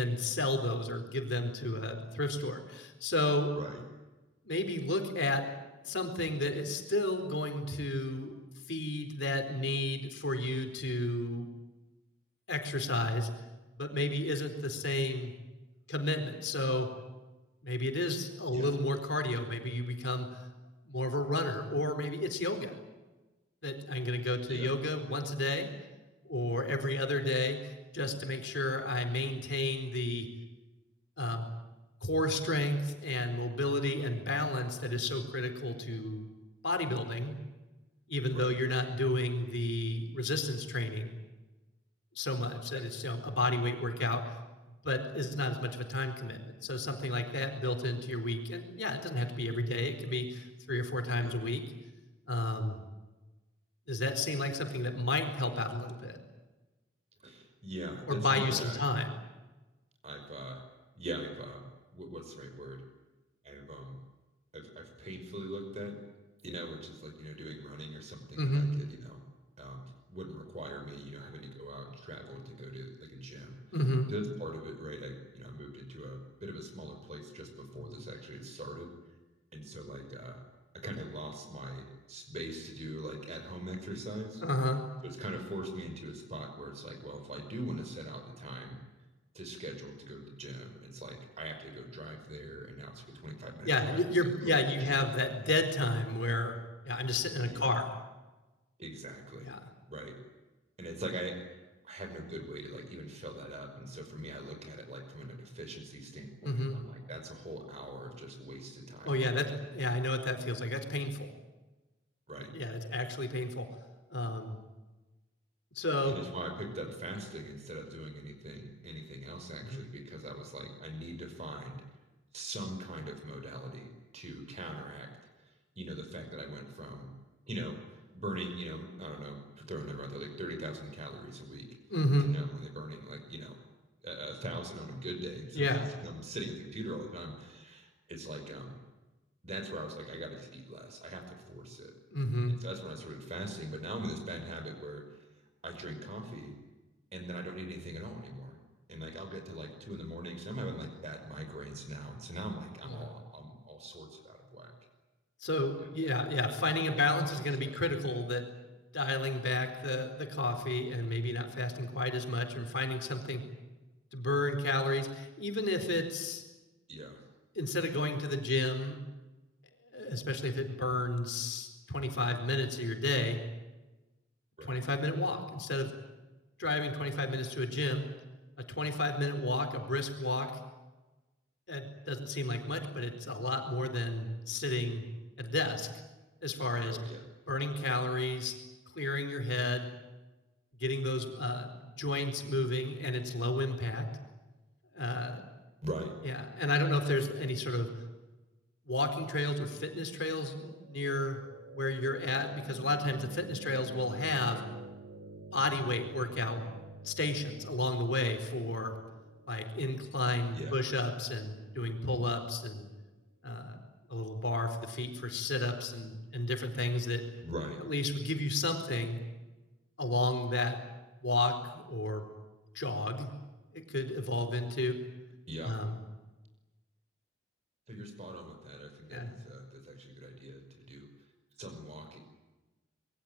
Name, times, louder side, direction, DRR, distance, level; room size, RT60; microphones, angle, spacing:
voice 1, 0.0-3.5 4.5-5.5 5.8-8.3 8.7-11.5 12.5-13.3 13.8-15.3 15.9-16.9 17.6-20.5 20.8-22.8 23.6-25.7 26.2-30.3 31.2-31.5 32.0-36.3 36.6-37.4 38.1-41.2 42.1-44.2 44.8-51.6 52.3-52.8 53.9-56.2 58.1-59.2 68.4-68.7 73.7-74.1 77.8-77.9 84.4-84.8 93.6-96.6 96.8-97.9 99.4-99.6 106.4-106.8 109.0-111.3 112.5-113.7 114.1-114.6 115.7-116.2 119.7-119.8 131.9-132.3 135.5-135.9 142.1-142.6 152.9-153.1 155.4-158.5 158.9-163.4 164.1-166.4 167.6-169.0 169.9-173.4 174.6-175.9 176.6-178.1 178.7-180.5 181.7-185.0 185.4-185.9 186.4-187.0 187.5-188.5 188.9-189.9 190.8-194.1 194.9-195.4 196.2-197.9 198.8-201.4 201.7-204.6 205.5-206.6 207.0-208.9 209.5-212.9 213.4-213.8 214.1-217.2 217.9-219.3 220.0-220.8 221.2-222.3 222.7-223.3 223.7-225.0 225.6-226.0 229.1-229.3, left 2 dB, 70° left, 6 dB, 4.3 m, -32 dB
voice 2, 57.2-58.8 60.0-60.7 60.9-62.9 63.4-64.0 64.5-66.0 66.4-69.2 69.6-73.6 74.1-79.2 79.5-80.4 80.7-84.4 85.0-88.8 89.3-95.2 97.4-97.8 98.8-99.6 99.9-100.2 100.8-109.5 112.3-112.5 116.0-121.8 122.3-125.1 125.4-127.1 127.5-131.7 132.2-133.6 134.0-138.8 139.4-141.9 142.5-146.6 147.1-148.6 148.9-154.7 155.8-156.1 156.9-157.3 157.6-157.8 166.9-167.2 174.6-174.8 186.9-187.3 195.8-196.2 210.5-210.8 217.4-217.8 225.5-225.8 227.9-231.1 231.6-232.2, right 1 dB, 35° right, 6 dB, 5.5 m, -42 dB
sound 1, 200.4-212.5, right 2 dB, 85° right, 2.0 m, -49 dB
26.5 x 22.5 x 9.1 m, 1.1 s
head